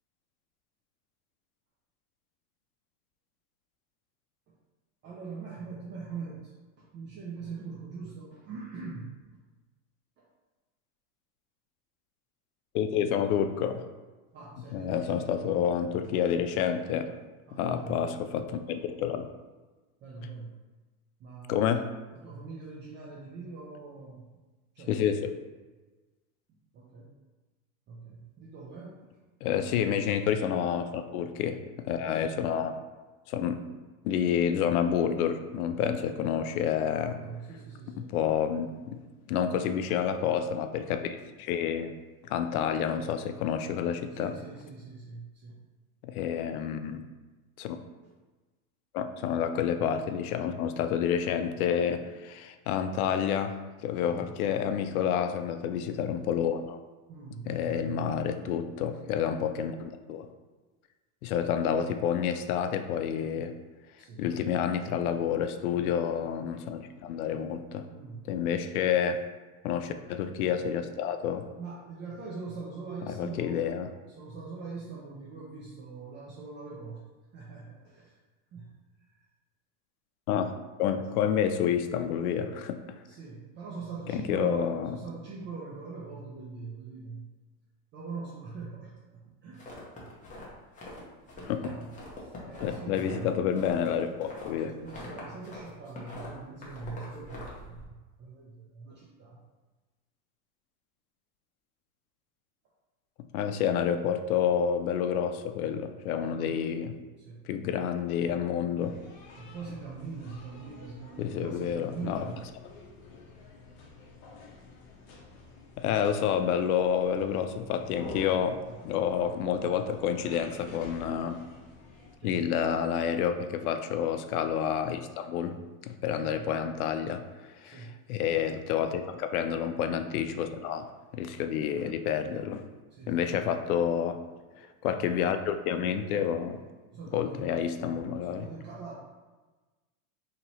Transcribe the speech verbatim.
Allora, Mehmet, Mehmet, mi dicevi che sei turco, giusto? Sì, sì, sono turco. Ma Eh, sono sei... stato in Turchia di recente, a Ah, Pasqua, ho fatto un viaggetto là. bello, bello. Come? Ma la tua famiglia è originaria di lì o... Sì, Cioè, sì, sì. ok, ok. Di dove? Eh, sì, i miei genitori sono, sono turchi, eh, sono, sono di zona Burdur, non penso che conosci, è Ok, sì, sì, sì, un sì. po' non così vicino alla costa, ma per capirci, Antalya, non so se conosci quella Sì, città. sì, sì, sì, sì, sì. Ehm, sono, no, sono da quelle parti, diciamo, sono stato di recente a Antalya, che avevo qualche amico là, sono andato a visitare un po' loro, Mm. e il mare e tutto, che era da un po' che non andavo. Di solito andavo tipo ogni estate, poi gli Sì. ultimi anni tra lavoro e studio non sono riuscito ad andare molto. Mm. Te invece conosci la Turchia, sei già stato? Ma in realtà io sono stato solo a Hai qualche Istanbul, idea? sono stato solo a Istanbul, di cui ho visto la- solo l'aeroporto. Ah, come, come me su Istanbul, via. Sì, però sono stato Che cinque ore, sono anch'io. stato cinque ore con l'aeroporto, quindi voglio dire, lo conosco l'aeroporto. L'hai visitato per bene l'aeroporto, via. Sì, sì, è abbastanza scioccante come condizioni, è stato bello, veramente è una città. Eh sì, è un aeroporto bello grosso quello, cioè uno dei Sì. più grandi al mondo. E poi si cammina, si cammina, si Sì, cammina sì, è abbastanza vero. No, lungo. eh, lo so, bello, bello grosso, infatti anch'io ho molte volte coincidenza con eh, il- l'aereo perché faccio scalo a Istanbul per andare poi a Antalya Sì. e tutte le volte mi tocca prenderlo un po' in anticipo, se no rischio di, di perderlo. Sì, Invece hai fatto qualche viaggio ultimamente o Sono andato, oltre a Istanbul sono magari? stato in Calabria,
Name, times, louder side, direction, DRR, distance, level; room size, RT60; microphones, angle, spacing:
voice 1, 5.0-9.2 10.2-10.3 14.3-15.3 17.5-18.1 20.0-20.6 21.2-21.8 22.1-24.2 24.7-25.0 26.7-27.2 27.9-29.0 36.9-38.2 44.1-45.6 48.0-48.1 53.9-54.2 57.1-58.0 64.0-64.5 67.9-68.3 71.6-73.6 74.1-77.0 77.3-78.2 78.5-78.7 79.0-79.2 83.1-87.3 87.9-89.6 90.0-90.1 91.5-93.3 94.6-99.4 106.2-106.5 107.2-107.4 109.4-112.4 118.6-118.8 122.2-122.4 126.2-126.5 127.6-128.0 131.8-131.9 132.9-133.6 134.5-134.7 136.9-137.6 138.2-138.9, right 4 dB, 25° right, -5 dB, 0.5 m, -42 dB
voice 2, 12.7-13.8 14.7-17.1 17.6-19.3 21.5-21.9 24.9-25.3 29.4-32.8 33.3-33.6 34.0-37.2 38.0-39.0 39.3-42.0 42.2-44.3 46.0-47.0 47.6-47.8 48.9-56.8 57.5-60.3 61.2-63.5 64.2-67.9 68.3-69.2 69.6-71.5 73.2-73.9 80.3-80.5 80.8-83.0 84.1-85.0 91.5-91.7 92.6-94.7 103.3-107.0 107.4-109.0 111.2-112.3 115.8-118.6 118.8-121.3 122.2-127.2 127.6-130.9 131.1-132.7 133.1-134.2 134.6-136.6 137.1-138.5, left 8 dB, 80° left, 8 dB, 0.5 m, -29 dB
sound 1, 89.5-91.0 91.3-95.6 95.9-97.8, left 2 dB, 20° left, 0.8 m, -44 dB
sound 2, 108.8-122.2, left 3 dB, 50° left, 0.8 m, -48 dB
2.9 x 2.9 x 4.1 m, 1.2 s
supercardioid pair, 135°, 43 cm